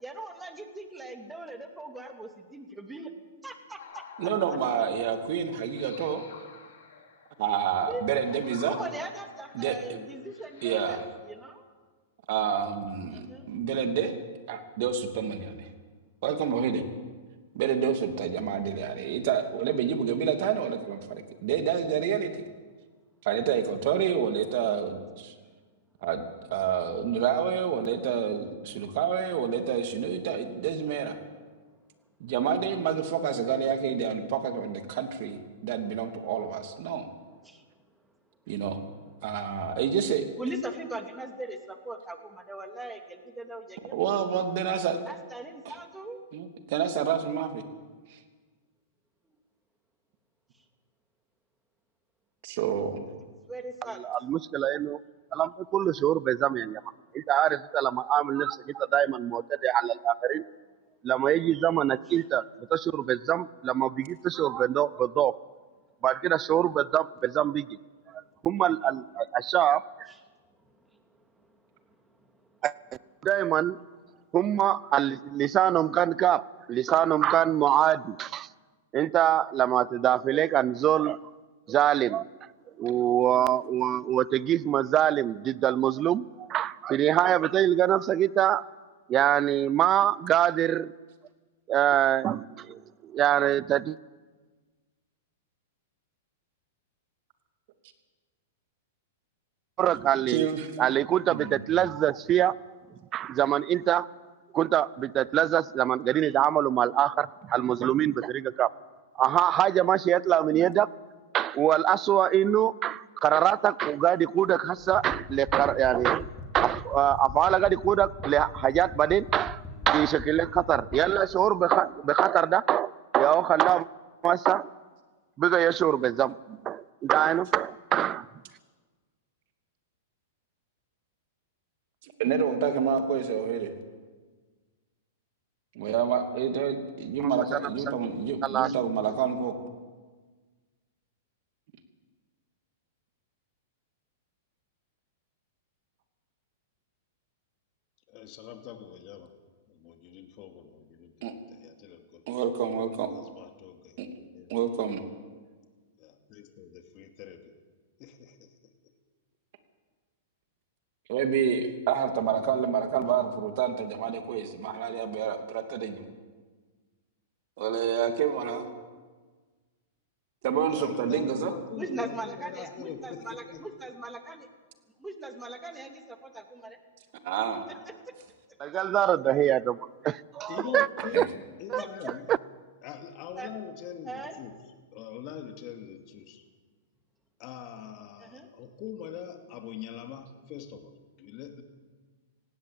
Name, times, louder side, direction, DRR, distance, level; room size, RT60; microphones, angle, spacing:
voice 1, 0.0-3.1 3.4-4.0 7.9-8.1 8.6-11.7 13.1-13.5 37.4-37.6 40.4-44.0 45.1-46.2 53.5-54.0 70.9-71.0 171.8-174.5 175.0-176.8 177.7-177.8 181.8-181.9 183.4-183.5 184.1-184.3 188.2-188.5, right 2 dB, 10° right, 5 dB, 2.6 m, -39 dB
sound 1, 3.8-11.1, left 6 dB, 75° left, 3.9 m, -50 dB
voice 2, 4.2-6.3 7.4-8.8 9.5-10.0 10.6-11.0 12.3-14.2 14.5-15.7 16.2-16.8 17.5-22.4 23.2-25.3 26.0-26.2 26.5-31.2 32.2-37.1 38.5-38.8 39.2-40.3 43.9-45.0 46.3-47.6 48.1-48.2 52.4-53.0 100.3-100.7 101.3-101.6 132.0-133.7 135.7-139.6 151.2-151.3 152.3-153.1 154.0-154.1 154.5-155.0 161.1-166.0 167.6-168.7 170.4-171.5 177.2-177.6 181.1-181.2, right 8 dB, 60° right, 8 dB, 2.7 m, -28 dB
voice 3, 54.0-55.0 55.3-56.8 57.1-60.4 61.0-62.4 62.7-65.4 66.0-67.7 68.4-70.1 72.6-72.7 73.2-73.8 74.3-78.5 78.9-81.2 81.7-82.3 82.8-88.6 89.1-90.9 91.7-94.0 99.8-100.5 100.8-102.5 103.1-104.1 104.5-108.7 109.2-110.9 111.3-123.9 124.2-124.7 125.4-128.3 137.2-137.6 138.4-138.7 178.6-179.8 180.0-180.9 181.2-181.3 182.3-182.4, right 11 dB, 30° right, 22 dB, 0.6 m, -24 dB
sound 2, 114.8-121.1, left 4 dB, 20° left, 5.0 m, -40 dB
voice 4, 148.1-149.3 149.7-152.2 153.1-154.1 154.3-154.5 156.0-157.4 158.0-158.5 170.7-173.6 180.5-181.3 181.6-182.3 182.8-184.5 184.9-186.4 187.4-190.9 191.2-191.6, left 10 dB, 45° left, 5 dB, 2.5 m, -43 dB
18.5 x 16.5 x 8.8 m, 1.4 s
hypercardioid pair, 125°, 0 cm